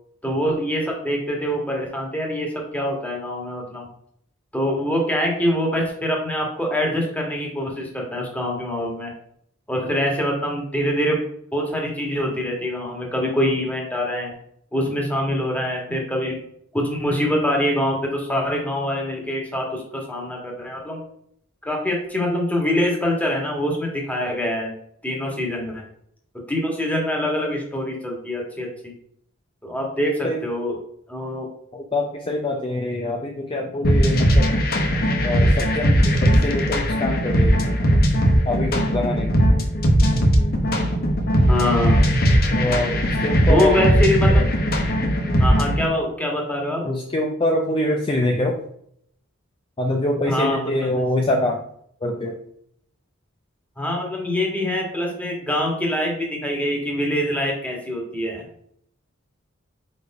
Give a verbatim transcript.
तो वो ये सब देखते थे, वो परेशान थे यार, ये सब क्या होता है गाँव में मतलब। तो वो क्या है कि वो बस फिर अपने आप को एडजस्ट करने की कोशिश करता है उस गाँव के माहौल में। और फिर ऐसे मतलब धीरे धीरे बहुत सारी चीजें होती रहती है गाँव में, कभी कोई इवेंट आ रहा है उसमें शामिल हो रहा है, फिर कभी कुछ मुसीबत आ रही है गाँव पे तो सारे गाँव वाले मिलके एक साथ उसका सामना कर रहे हैं मतलब। काफी अच्छी मतलब जो विलेज कल्चर है ना वो उसमें दिखाया गया है तीनों सीजन में। तो तीनों सीजन में अलग अलग स्टोरी चलती है अच्छी अच्छी, तो आप देख सकते हो। वो तो आपकी सही बात है। अभी तो क्या पूरे मतलब अ, सब जन बच्चे लेकर कुछ काम कर रहे हैं अभी के जमाने में। अ, हाँ, और उसके तो ऊपर वो वेब सीरीज मतलब, हाँ हाँ, क्या क्या बता रहे हो आप? उसके ऊपर पूरी वेब सीरीज देखे हो, मतलब जो पैसे हाँ लेते हैं मतलब वो वैसा काम करते हैं। हाँ मतलब ये भी है, प्लस में गांव की लाइफ भी दिखाई गई कि विलेज लाइफ कैसी होती है।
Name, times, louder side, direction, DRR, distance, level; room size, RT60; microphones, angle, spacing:
voice 1, 0.2-3.8 4.5-9.1 9.7-11.2 11.5-14.3 14.7-16.4 16.7-21.0 21.6-24.7 25.0-25.8 26.5-28.9 29.6-30.8 31.1-31.5 41.5-42.0 43.5-44.5 45.4-46.9 50.3-50.7 53.8-58.4, left 1 dB, 5° left, -1 dB, 1.6 m, -24 dB
voice 2, 31.7-34.5 35.2-37.6 38.5-39.4 42.6-43.9 44.3-44.5 46.8-48.6 49.8-51.6 52.0-52.4, left 1 dB, 25° left, 1 dB, 0.6 m, -24 dB
sound 1, 33.8-45.9, equal, 45° left, 1.1 m, -18 dB
5.1 x 4.3 x 4.8 m, 0.67 s
head